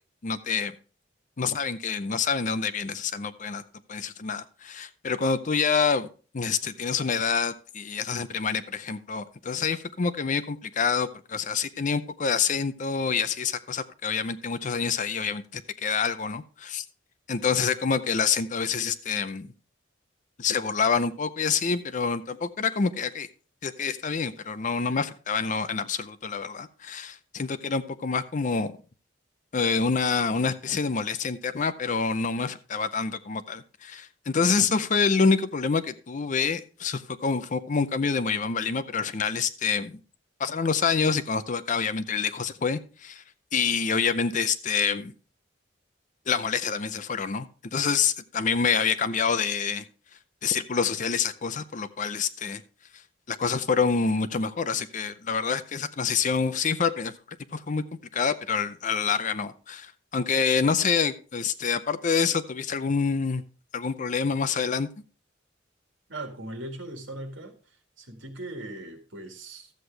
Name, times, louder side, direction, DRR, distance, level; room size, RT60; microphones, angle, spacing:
voice 1, 0.2-0.7 1.4-3.6 3.9-6.1 6.3-16.8 17.3-19.5 20.4-23.3 23.6-28.8 29.5-40.0 40.4-43.2 43.5-45.1 46.3-47.5 47.7-49.8 50.4-52.6 53.3-57.8 58.1-63.4 63.7-64.9, left 5 dB, 40° left, 13 dB, 0.5 m, -27 dB
voice 2, 66.1-67.5 68.0-69.7, right 1 dB, 70° right, 4 dB, 1.8 m, -39 dB
13.0 x 7.9 x 3.3 m, 0.37 s
head